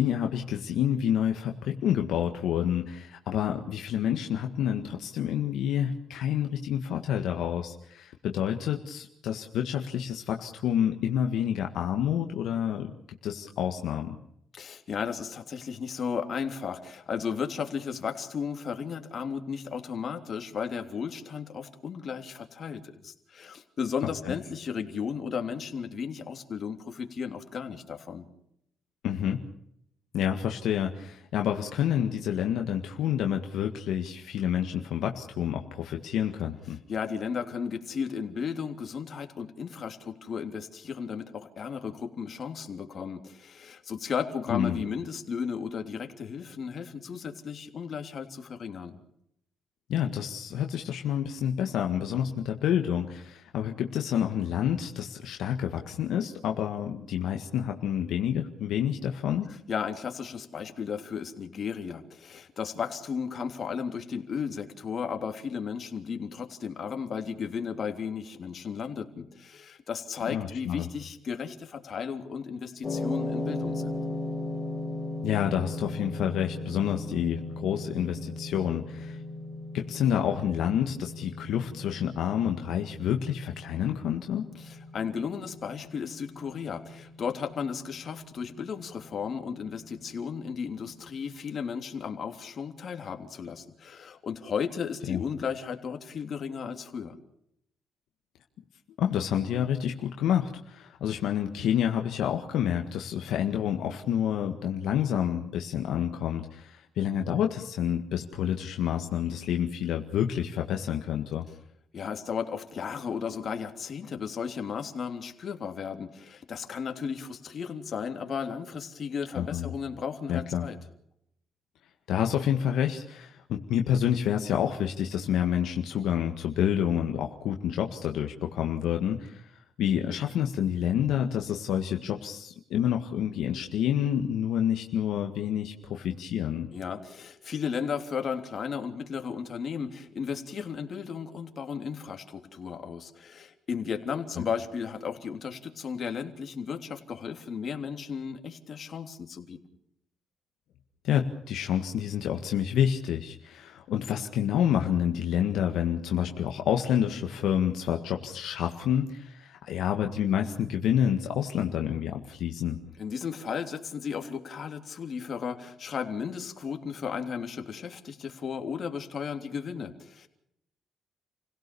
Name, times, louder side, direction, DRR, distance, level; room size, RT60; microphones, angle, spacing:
voice 1, 0.0-12.9 13.2-14.2 24.2-24.4 29.0-29.4 30.1-36.8 44.5-44.8 49.9-59.5 70.3-70.9 75.2-79.2 79.7-84.5 95.1-95.2 99.0-111.4 119.3-119.8 120.3-120.7 122.1-136.7 144.4-144.5 151.0-162.8, left 9 dB, 80° left, 4 dB, 1.8 m, -28 dB
voice 2, 14.5-28.3 36.9-49.0 59.7-74.0 84.5-97.1 111.9-120.8 136.7-149.6 163.0-170.3, left 6 dB, 55° left, 5 dB, 3.3 m, -35 dB
sound 1, 72.8-91.1, left 2 dB, 35° left, 4.0 m, -37 dB
29.0 x 17.0 x 7.0 m, 0.74 s
cardioid pair, 90°, 0 cm